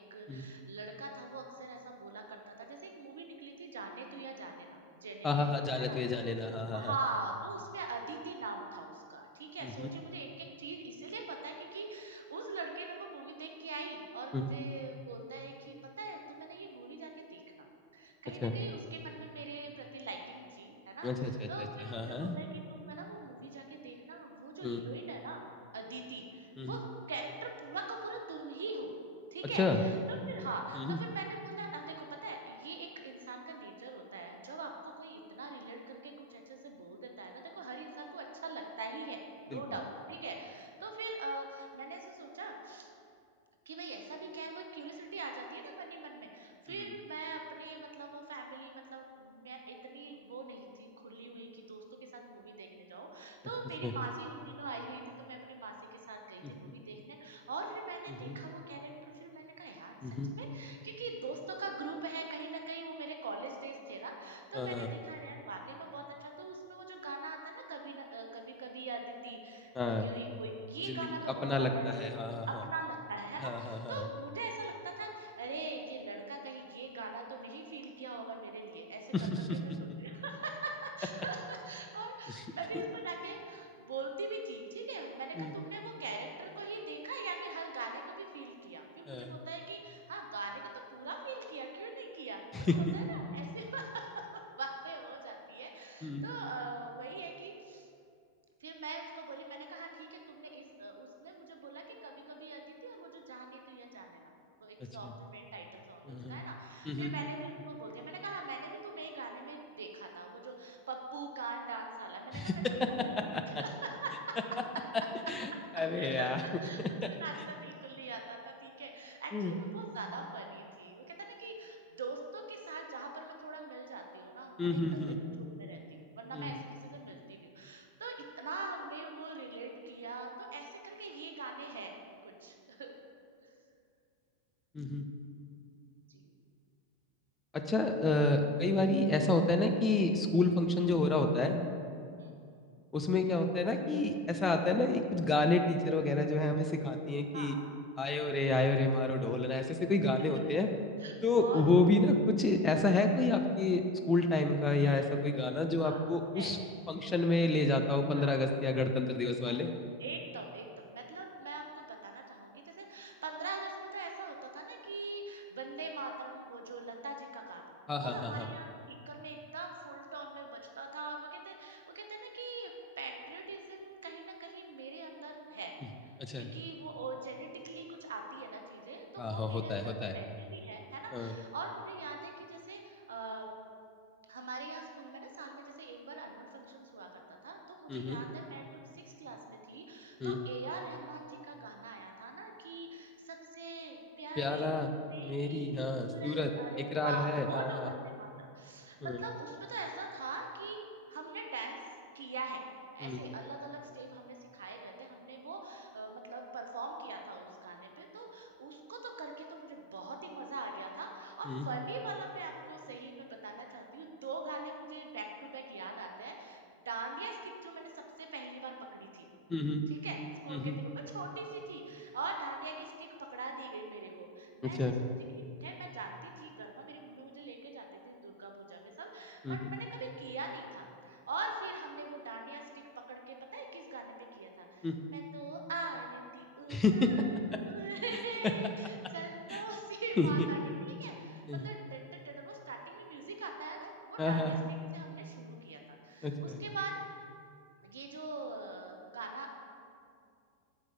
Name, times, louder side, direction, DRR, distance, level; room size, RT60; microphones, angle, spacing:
voice 1, 0.0-5.5 5.7-6.4 6.7-17.7 17.9-25.4 25.7-28.9 29.3-30.0 30.3-39.2 39.4-42.9 43.7-51.8 52.1-72.1 72.5-97.9 98.6-104.3 104.6-113.2 113.5-114.4 116.0-132.0 132.2-133.0 136.1-136.3 142.2-142.4 147.3-147.5 148.1-148.2 151.0-151.1 151.4-151.6 154.8-155.1 155.8-156.0 156.4-156.5 158.1-158.3 159.4-159.6 160.0-175.7 176.0-183.5 184.3-194.8 195.1-201.8 202.1-202.6 202.9-219.3 219.9-225.1 225.3-244.6 244.9-247.0 247.8-249.5, right 3 dB, 65° right, 5 dB, 0.7 m, -43 dB
voice 2, 5.2-6.9 9.6-9.9 14.3-14.5 18.4-18.5 21.0-22.4 24.6-24.8 26.6-26.8 29.5-29.8 30.8-31.0 39.5-39.6 46.7-46.8 53.8-53.9 56.4-56.7 58.2-58.4 60.0-60.3 64.5-64.9 69.7-70.1 70.9-71.1 71.4-72.5 73.4-74.1 79.1-79.6 82.3-82.4 82.7-82.8 85.4-85.5 89.1-89.4 92.5-92.9 96.0-96.2 105.0-105.1 106.1-106.4 106.8-107.1 112.3-112.5 112.8-112.9 113.2-113.6 115.3-116.4 116.8-117.1 119.3-119.5 124.6-125.2 126.3-126.6 134.7-135.1 137.5-141.6 142.9-147.6 148.0-150.7 151.2-156.6 156.9-159.7 167.9-168.5 176.2-176.5 179.2-180.1 181.1-181.3 187.9-188.2 190.2-190.4 194.4-194.9 195.2-196.5 196.8-197.9 199.0-199.2 203.0-203.2 211.5-211.7 219.5-219.9 220.5-220.8 224.6-225.0 229.4-229.7 234.8-235.0 236.7-237.1 239.5-239.6 240.2-240.3 241.5-241.7 244.2-244.5 246.2-246.6, left 2 dB, 15° left, 4 dB, 0.6 m, -30 dB
7.7 x 4.8 x 5.3 m, 2.4 s
figure-of-eight pair, 90°, 0 cm